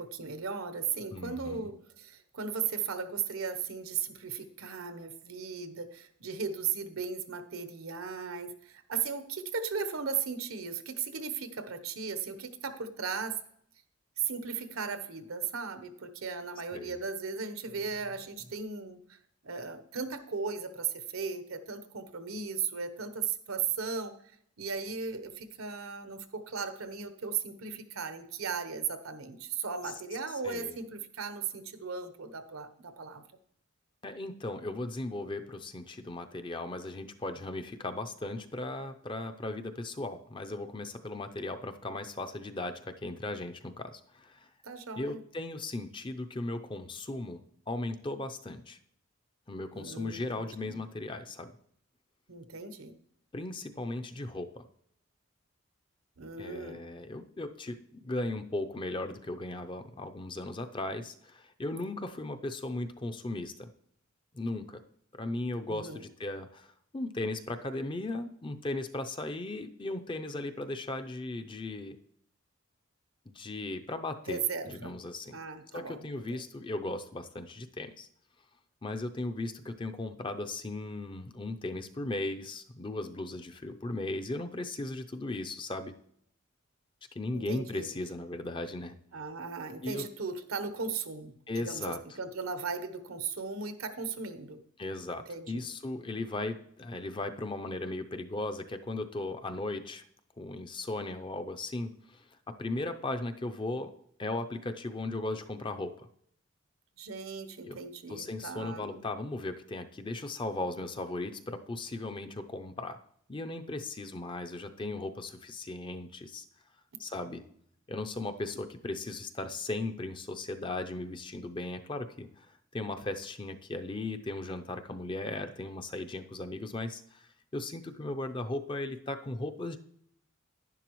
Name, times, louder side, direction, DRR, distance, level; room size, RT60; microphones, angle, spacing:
voice 1, 0.0-13.4 14.2-19.2 19.4-24.1 24.6-33.2 44.6-45.2 49.7-50.8 52.3-53.0 56.2-56.8 65.7-66.1 74.3-74.9 75.3-76.0 87.3-87.9 89.1-94.6 95.3-95.7 107.0-109.0, right 5 dB, 85° right, 10 dB, 0.9 m, -37 dB
voice 2, 1.1-1.7 16.7-16.9 30.4-30.8 34.0-44.5 45.0-48.8 49.5-51.5 53.3-54.6 56.4-63.7 64.3-64.8 65.2-72.0 73.3-74.4 74.7-75.4 75.7-78.1 78.8-85.9 87.1-89.0 89.8-90.1 91.5-92.0 94.8-100.0 100.4-103.9 104.2-106.1 107.7-107.8 108.1-113.0 113.3-116.4 117.0-117.4 117.9-129.8, left 2 dB, 25° left, 8 dB, 0.5 m, -37 dB
11.0 x 10.0 x 3.1 m, 0.67 s
head